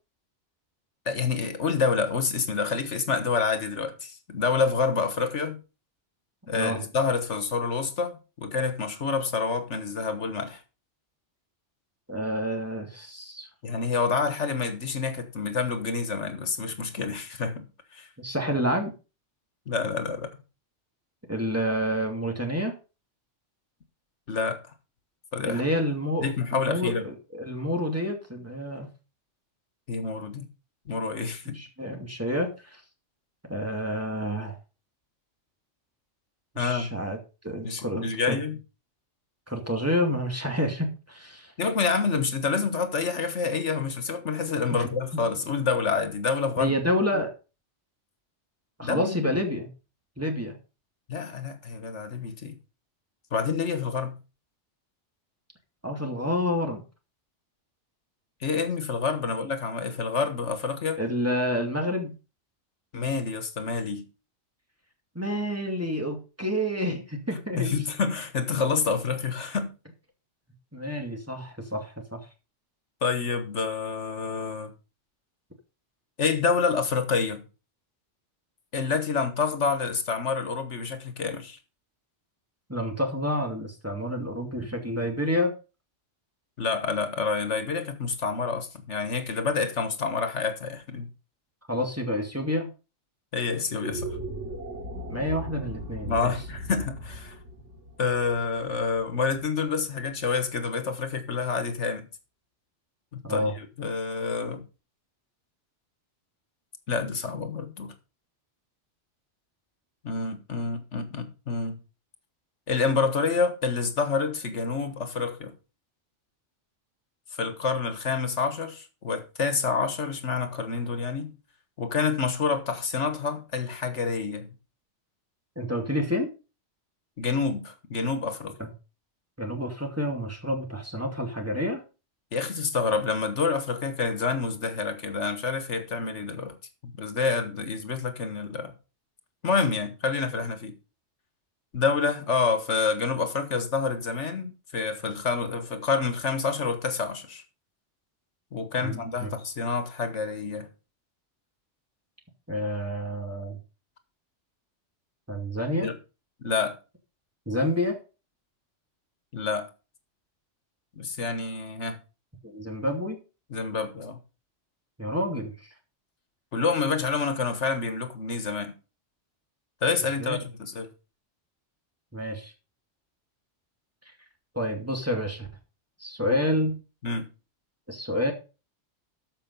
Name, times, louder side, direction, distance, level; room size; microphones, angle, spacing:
voice 1, 1.0-5.6 6.5-10.6 13.6-18.1 19.7-20.3 24.3-24.6 25.3-25.6 26.2-27.1 29.9-30.5 30.9-31.6 36.5-36.9 37.6-38.6 41.6-46.7 47.1-47.2 48.8-49.2 51.1-52.6 53.3-54.2 58.4-61.0 62.9-64.0 67.6-69.7 73.0-74.7 76.2-77.4 78.7-81.6 86.6-91.1 93.3-94.2 96.1-97.3 98.0-102.1 103.1-104.6 106.9-107.9 110.0-111.8 112.7-115.5 117.4-121.3 121.8-124.5 127.2-128.7 132.3-136.6 136.8-138.7 139.4-140.7 141.7-147.4 148.5-150.7 155.8-156.0 156.4-156.8 159.3-159.7 161.0-162.0 163.5-164.2 166.5-168.7 169.8-170.9 176.2-176.4 177.0-177.3, left 5 dB, 85° left, 1.8 m, -28 dB
voice 2, 12.1-13.5 18.2-18.9 21.3-22.7 25.5-28.9 31.5-32.8 33.4-34.6 36.5-37.2 37.4-38.4 39.5-41.5 44.7-45.2 46.6-47.3 48.8-49.7 50.2-50.6 55.8-56.8 61.0-62.1 65.1-67.8 70.7-72.3 82.7-85.5 91.7-92.7 95.1-96.3 103.2-103.5 125.6-126.3 128.6-128.7 129.4-131.8 148.8-149.3 152.5-153.6 155.3-155.9 157.5-158.0 162.5-163.2 165.0-165.7 170.2-170.4 172.1-172.5 174.5-175.5 176.0-176.8 177.9-178.3, equal, 10° right, 2.4 m, -29 dB
sound 1, 93.7-100.1, right 1 dB, 85° right, 2.9 m, -38 dB
13.5 x 5.5 x 5.4 m
omnidirectional pair, 1.2 m